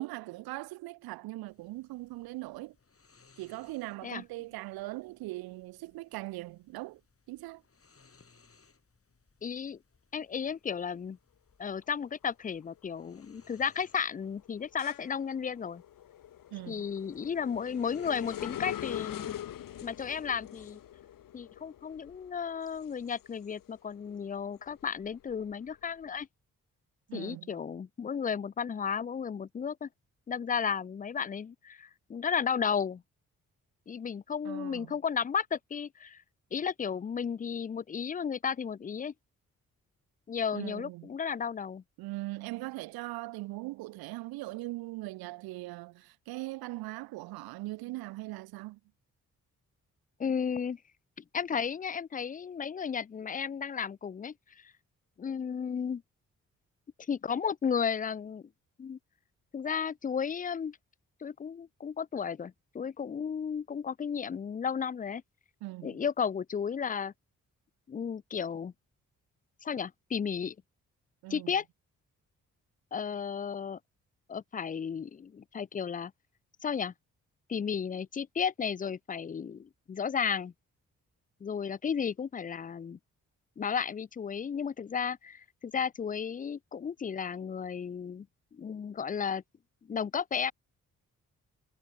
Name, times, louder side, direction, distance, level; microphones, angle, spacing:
voice 1, 0.0-2.8 3.4-7.0 7.3-7.6 16.5-16.9 27.1-27.5 34.4-34.9 40.5-41.1 42.0-48.8 65.6-66.0 71.2-71.5, right 20 dB, 85° right, 0.6 m, -40 dB
sound 1, 1.5-19.9, left 4 dB, 40° left, 4.4 m, -66 dB
voice 2, 9.4-9.8 10.1-11.2 11.6-15.8 16.7-19.4 19.8-20.8 21.3-26.3 27.1-29.9 30.3-33.0 33.9-36.2 36.5-39.1 40.3-41.8 50.2-50.8 51.3-54.3 54.6-54.7 55.2-56.0 57.1-58.5 58.8-59.0 59.5-60.8 61.2-65.2 65.8-67.1 67.9-68.7 69.6-70.6 71.3-71.6 72.9-73.8 74.3-76.1 76.6-76.9 77.5-80.5 81.4-83.0 83.6-88.3 88.5-89.4 89.9-90.5, left 7 dB, 25° left, 0.4 m, -33 dB
sound 2, 11.9-12.3 12.7-23.9 24.3-26.0, left 11 dB, 65° left, 1.0 m, -44 dB
supercardioid pair, 45°, 36 cm